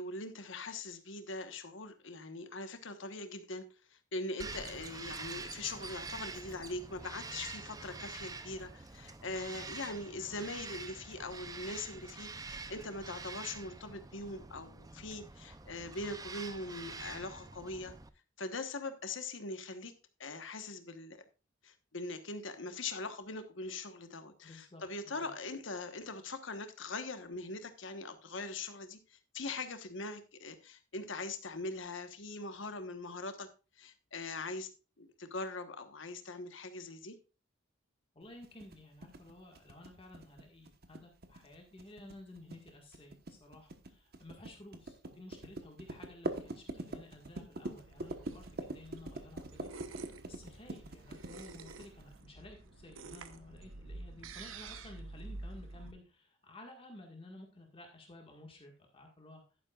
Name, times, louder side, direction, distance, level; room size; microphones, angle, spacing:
voice 1, 0.0-17.9 18.4-19.9 20.2-21.2 21.6-33.5 33.8-37.2, left 2 dB, 70° left, 1.2 m, -42 dB
Bird vocalization bird call bird song, 4.4-18.1, right 3 dB, 20° right, 0.5 m, -46 dB
voice 2, 24.4-25.3 38.2-59.4, left 1 dB, 30° left, 1.7 m, -54 dB
sound 1, 38.4-52.2, right 2 dB, 50° right, 1.2 m, -43 dB
sound 2, 47.8-55.9, right 3 dB, 90° right, 1.0 m, -49 dB
11.0 x 9.6 x 2.4 m
head